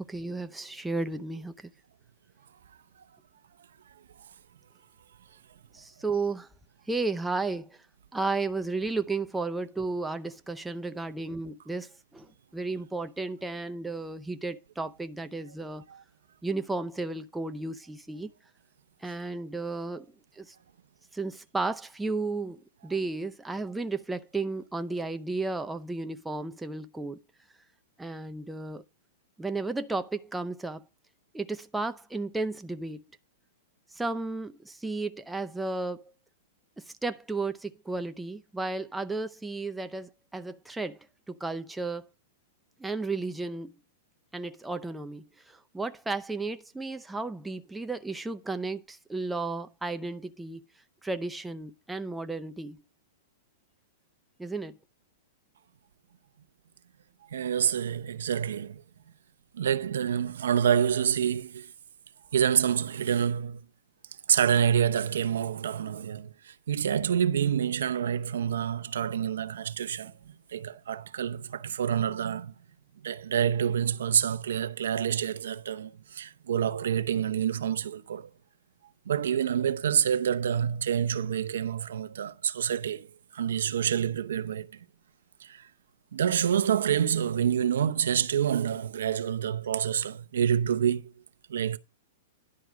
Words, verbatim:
Okay, you have shared with me. Okay. Okay. So, hey, hi. I was really looking forward to our discussion regarding this very important and uh, heated topic, that is uh, Uniform Civil Code U C C. And uh, s- since past few days, I have been reflecting on the idea of the Uniform Civil Code. And uh, whenever the topic comes up, it sparks intense debate. Some see it as a step towards equality, while others see that as, as a threat to culture and religion and its autonomy. What fascinates me is how deeply the issue connects law, identity, tradition, and modernity, isn't it? Yeah, yes, uh, exactly. Like the under the U C C isn't some hidden sudden idea that came out of nowhere. It's actually being mentioned right from the starting in the Constitution. Like Article forty-four under the di- directive principles uh, clear, clearly states that um, goal of creating a uniform civil code. But even Ambedkar said that the change should be came up from the society and is socially prepared by it. That shows the frames uh, when you know sensitive and uh, gradual the process uh, needed to be like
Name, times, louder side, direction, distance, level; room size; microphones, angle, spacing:
voice 1, 0.0-1.7 5.7-6.5 6.9-7.8 8.1-15.8 16.4-18.3 19.0-20.1 20.3-20.5 21.1-27.2 28.0-28.8 29.4-30.8 31.3-33.0 33.9-36.1 36.9-41.0 41.3-42.1 42.8-43.7 44.3-50.6 51.0-52.8 54.4-54.8, right 3 dB, 5° right, 0.6 m, -33 dB
voice 2, 57.3-58.8 59.5-61.7 62.3-63.6 64.3-70.1 70.5-72.5 73.0-78.3 79.1-84.7 85.4-85.6 86.1-91.0 91.5-91.8, right 9 dB, 75° right, 0.7 m, -27 dB
11.0 x 4.7 x 6.2 m
hypercardioid pair, 120°, 0 cm